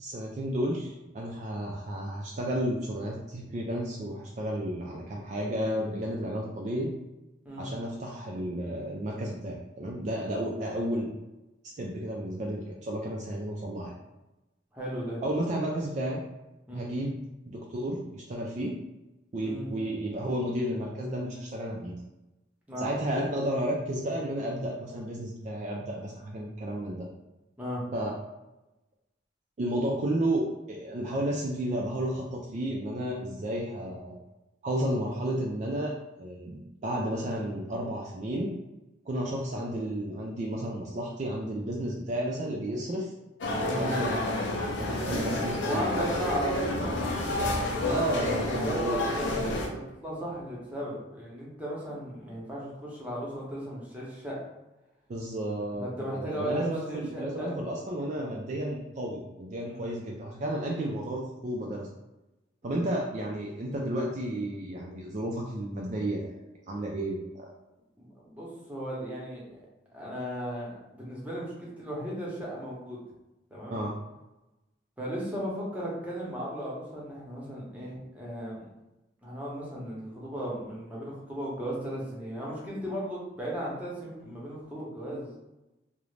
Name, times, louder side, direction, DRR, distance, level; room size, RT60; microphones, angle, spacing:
voice 1, 0.0-6.9 7.6-11.1 11.8-13.9 15.2-16.2 16.7-17.2 17.5-18.8 19.3-22.0 22.8-27.1 27.9-28.1 29.6-34.2 34.6-38.5 39.1-43.1 43.8-44.2 44.6-45.9 47.9-49.0 55.1-61.9 62.6-67.5 73.7-74.0, right 1 dB, 40° right, -2 dB, 0.3 m, -32 dB
voice 2, 14.7-15.2 16.7-16.8 19.4-19.7 22.7-22.9 27.6-27.8 43.6-43.8 45.3-54.4 55.8-57.7 58.0-58.4 59.7-59.9 62.6-62.8 68.0-69.6 69.9-73.0 73.5-73.8 75.0-78.7 79.2-85.4, equal, 10° right, -6 dB, 0.8 m, -36 dB
sound 1, 43.4-49.7, left 1 dB, 80° left, 0.5 m, -30 dB
2.4 x 2.0 x 3.1 m, 0.99 s
head